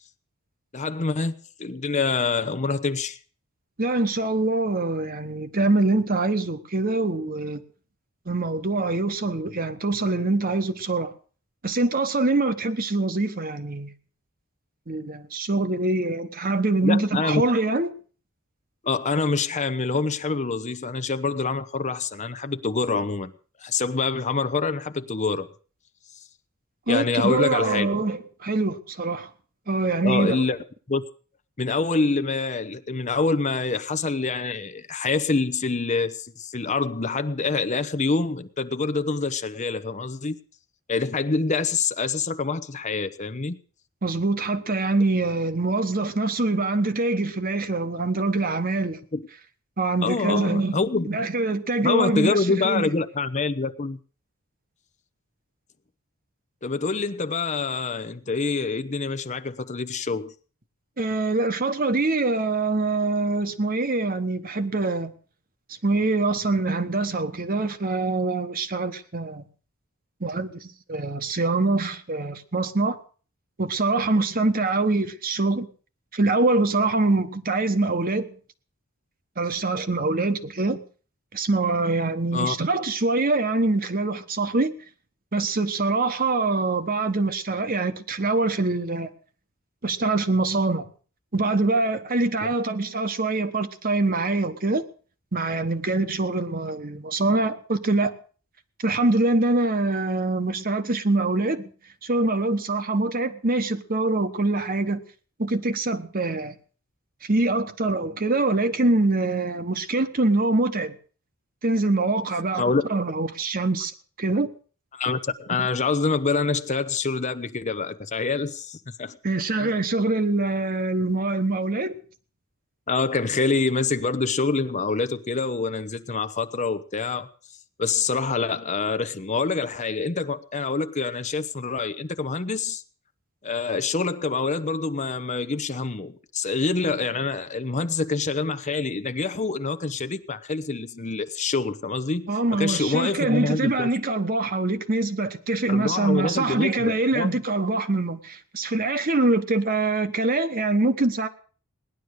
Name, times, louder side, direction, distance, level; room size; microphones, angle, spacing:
voice 1, 0.7-3.2 16.8-17.4 18.8-23.3 23.6-25.5 26.9-27.9 30.0-30.6 30.9-31.0 31.6-40.4 40.9-43.6 49.1-49.2 50.0-51.1 51.8-54.0 56.6-60.3 82.3-82.5 112.6-112.8 114.9-119.2 119.6-119.7 122.9-127.3 127.8-132.8 133.4-143.9 145.7-147.4, left 4 dB, 35° left, 0.8 m, -26 dB
voice 2, 3.8-7.6 8.3-11.1 11.6-13.9 14.9-17.9 26.9-29.3 29.7-30.4 44.0-49.0 49.8-52.9 61.0-65.1 65.8-69.4 70.2-73.0 73.6-75.7 76.1-78.4 79.4-80.8 81.3-84.7 85.3-89.1 89.8-90.9 91.3-94.8 95.3-98.2 98.8-101.7 102.0-105.0 105.4-106.6 107.3-110.9 111.6-113.9 114.2-114.5 115.6-115.7 119.2-122.0 142.3-151.3, right 2 dB, 40° right, 1.2 m, -24 dB
18.5 x 11.0 x 6.5 m
head